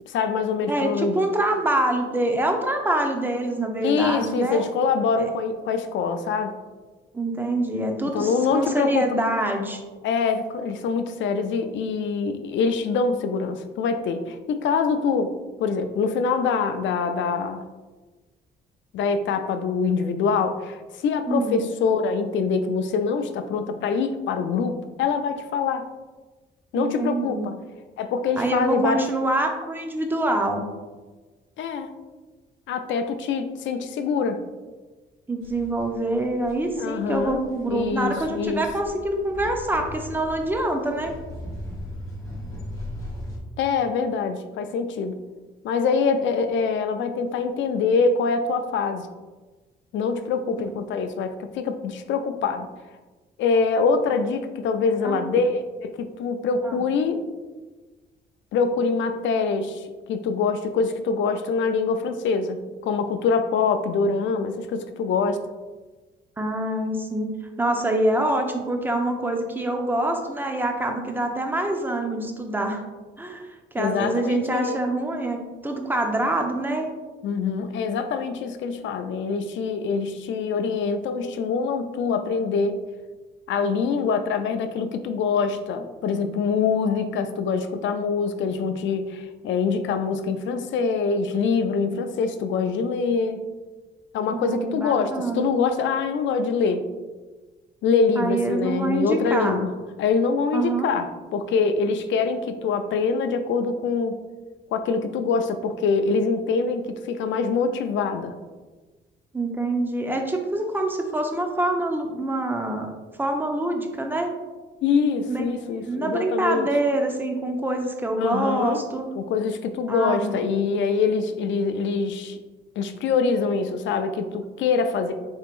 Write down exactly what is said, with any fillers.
sabe mais ou menos É como... tipo um trabalho, de... é um trabalho deles, na verdade, Isso, isso, né? eles colaboram com a, com a escola, sabe? Entendi, é tudo Então, não, não com te preocupa. seriedade. É, eles são muito sérios e, e eles te dão segurança, tu vai ter. E caso tu, por exemplo, no final da, da, da, da etapa do individual, se a professora entender que você não está pronta para ir para o grupo, ela vai te falar. Não te preocupa. É porque eles Aí eu fazem vou várias... continuar pro individual É, até tu te sentir segura. e desenvolver, aí sim que eu vou pro Aham, grupo, na hora que eu já isso, estiver isso. conseguindo conversar, porque senão não adianta, né? É verdade, faz sentido. Mas aí é- é- é, ela vai tentar entender qual é a tua fase. Não te preocupe quanto a isso, vai ficar, fica despreocupado. É, outra dica que talvez ela dê é que tu procure, procure matérias que tu gosta, coisas que tu gosta na língua francesa, como a cultura pop, dorama, essas coisas que tu gosta. Ah, sim. Nossa, aí é ótimo, porque é uma coisa que eu gosto, né? E acaba que dá até mais ânimo de estudar. Que às vezes a gente Exatamente. acha ruim, é tudo quadrado, né? Uhum. É exatamente isso que eles fazem. Eles te, eles te orientam, estimulam tu a aprender a língua através daquilo que tu gosta. Por exemplo, música, se tu gosta de escutar música, eles vão te é, indicar música em francês, livro em francês, se tu gosta de ler. É uma coisa que tu gosta. Se tu não gosta, ah, eu não gosto de ler. Ler livro Aí assim, eles não né, vão em outra indicar. língua. Aí eles não vão Aham. indicar, porque eles querem que tu aprenda de acordo com, com aquilo que tu gosta, porque eles entendem que tu fica mais motivada. Entendi. É tipo como se fosse uma forma, lu- uma forma lúdica, né? Isso, Bem- isso, isso. Na Exatamente. brincadeira, assim, com coisas que eu Aham. gosto. Com coisas que tu Ah, gosta. E aí eles, eles, eles, eles priorizam isso, sabe? Que tu queira fazer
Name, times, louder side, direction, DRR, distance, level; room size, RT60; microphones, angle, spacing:
voice 1, 0.0-1.2 3.8-6.6 8.1-9.1 10.0-15.3 15.6-17.6 18.9-25.9 26.7-27.5 28.0-29.1 31.6-31.9 32.7-34.4 36.8-37.4 37.7-38.6 43.6-45.2 45.6-49.1 49.9-52.7 53.4-57.2 58.5-65.4 73.8-74.8 77.2-82.8 83.5-93.5 94.1-96.9 97.8-99.7 100.0-104.2 104.7-108.3 114.8-116.7 118.2-118.8 119.2-122.4 122.8-125.1, left 5 dB, 70° left, 8 dB, 0.4 m, -24 dB
voice 2, 0.7-4.6 5.2-5.3 7.1-9.8 21.3-21.6 26.7-27.5 28.4-30.7 35.3-41.1 55.0-55.4 56.6-56.9 66.4-67.3 67.6-72.8 73.2-76.9 94.3-95.5 98.2-99.6 100.5-100.9 109.3-112.9 113.2-114.3 115.3-115.4 115.9-119.1 119.9-120.5, right 1 dB, 10° right, 3 dB, 0.6 m, -25 dB
sound 1, 35.4-43.4, left 1 dB, 20° left, 1.2 m, -38 dB
4.3 x 3.5 x 2.5 m, 1.3 s
cardioid pair, 90°, 20 cm